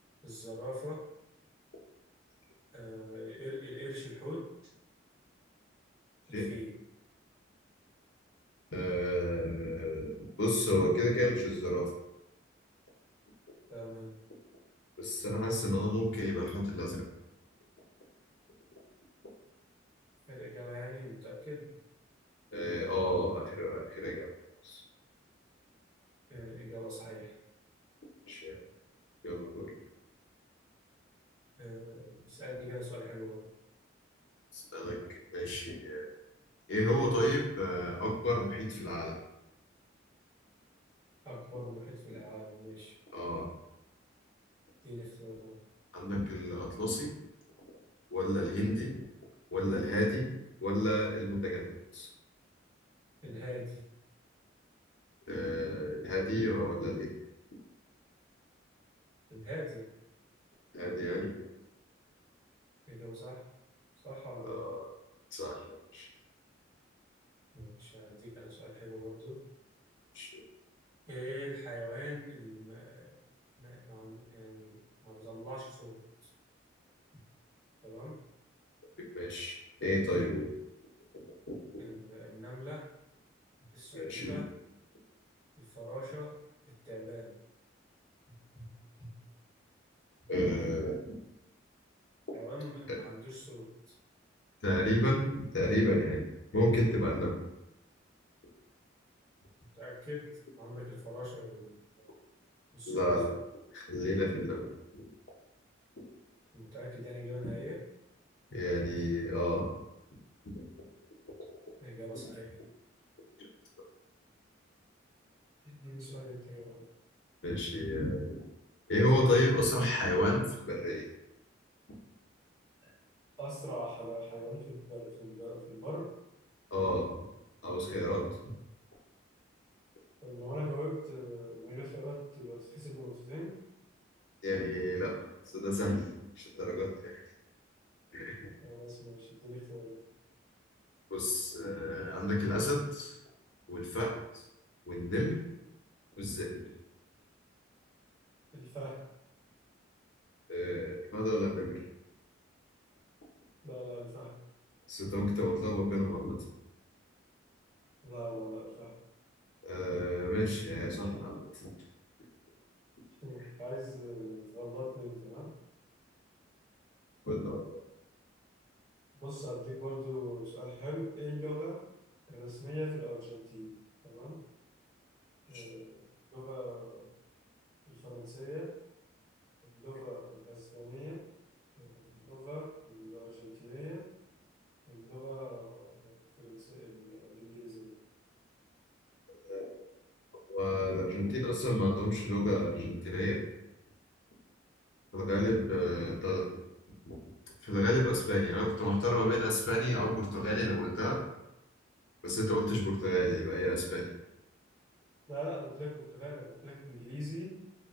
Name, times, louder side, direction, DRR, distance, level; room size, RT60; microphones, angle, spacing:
voice 1, 0.2-1.0 2.7-4.5 6.3-6.8 13.7-14.2 20.3-21.8 26.3-27.3 31.6-33.4 41.2-42.9 44.8-45.6 53.2-53.8 59.3-59.8 62.9-63.4 64.0-64.6 67.5-69.4 71.1-73.2 73.6-76.0 77.8-78.2 81.8-82.9 83.7-84.5 85.6-86.3 86.8-87.3 88.3-88.7 89.0-89.1 92.3-93.7 99.8-100.3 100.6-102.1 102.7-103.2 106.5-107.8 111.8-112.6 115.6-116.9 123.4-126.1 130.2-133.6 138.6-140.0 148.5-149.0 153.6-154.4 158.0-159.0 163.2-165.5 169.1-171.9 172.3-173.7 174.0-174.4 175.5-177.1 177.9-178.8 179.6-181.3 181.8-184.1 184.9-187.9 195.7-196.2 205.3-207.6, equal, 20° right, -12 dB, 1.3 m, -43 dB
voice 2, 8.7-11.9 15.0-17.0 22.5-24.3 24.6-24.8 28.3-28.6 29.2-29.7 34.5-35.0 35.3-36.1 36.7-39.1 43.1-43.4 45.9-47.2 48.1-48.9 49.5-50.3 50.6-51.6 51.9-52.1 55.3-57.1 60.7-61.3 64.4-64.8 65.3-66.1 70.1-70.3 79.1-80.5 81.5-81.6 83.9-84.4 90.3-91.0 94.6-96.2 96.5-97.4 102.9-103.3 103.7-104.7 104.9-105.1 106.0-106.1 108.5-109.7 117.4-118.4 118.9-121.0 126.7-127.1 127.6-128.3 134.4-135.3 135.5-136.1 136.4-137.1 138.1-138.3 141.1-143.1 143.7-144.4 144.9-145.4 146.2-146.6 150.5-151.8 154.9-156.5 159.6-161.3 161.6-161.7 167.3-167.7 175.5-175.6 189.4-189.6 190.5-193.4 195.1-196.4 197.1-197.2 197.6-201.2 202.2-204.1, left 1 dB, 65° left, -3 dB, 0.8 m, -31 dB
2.4 x 2.3 x 3.5 m, 0.87 s
head